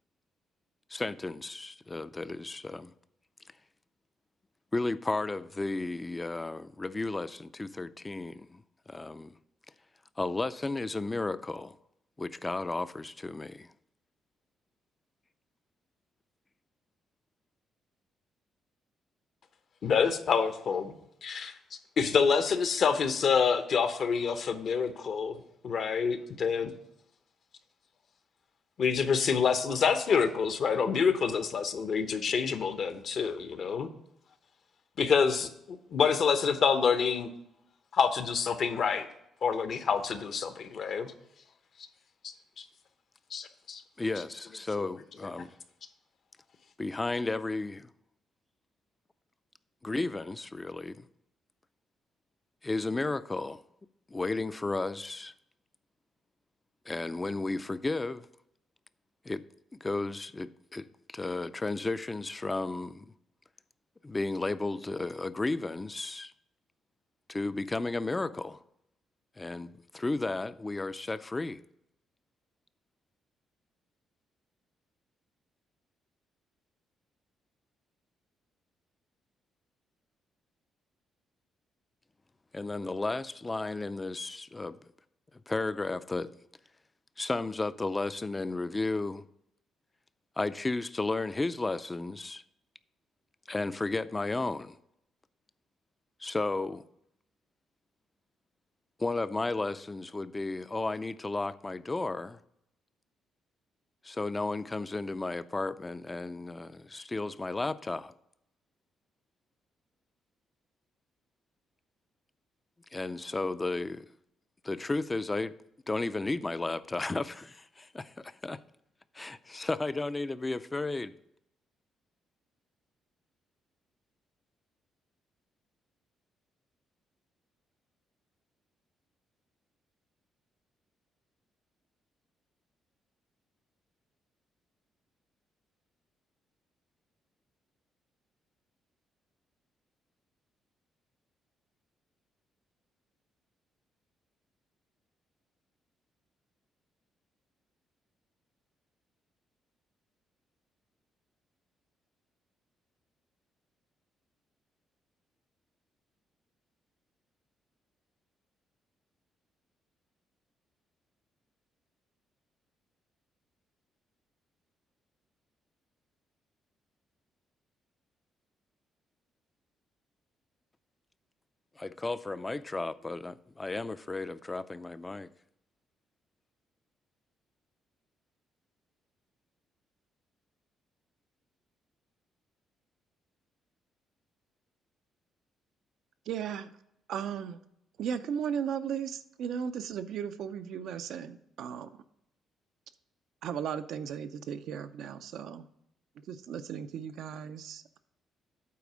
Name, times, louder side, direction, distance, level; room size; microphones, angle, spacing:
voice 1, 0.9-2.9 4.7-8.6 8.9-9.3 10.2-11.7 12.2-13.7 44.0-45.5 46.8-47.9 49.8-51.0 52.6-53.6 54.1-55.3 56.9-58.3 59.3-59.4 59.8-63.0 64.0-66.3 67.3-68.6 69.4-71.6 82.5-84.8 85.5-86.3 87.2-89.2 90.4-92.4 93.5-94.7 96.2-96.8 99.0-102.4 104.0-108.1 112.9-114.0 114.6-115.6 115.9-118.6 119.2-121.1 171.8-175.3, left 2 dB, 20° left, 0.4 m, -33 dB
voice 2, 19.8-20.9 21.2-21.5 22.0-25.4 25.6-26.8 28.8-33.9 35.0-37.3 37.9-39.1 39.4-41.1 42.2-42.6 43.3-43.8, left 6 dB, 60° left, 0.8 m, -27 dB
voice 3, 186.3-186.7 187.1-187.6 188.0-191.9 193.4-195.7 196.3-198.0, right 8 dB, 80° right, 0.5 m, -36 dB
8.5 x 4.2 x 6.2 m
cardioid pair, 90°, 0 cm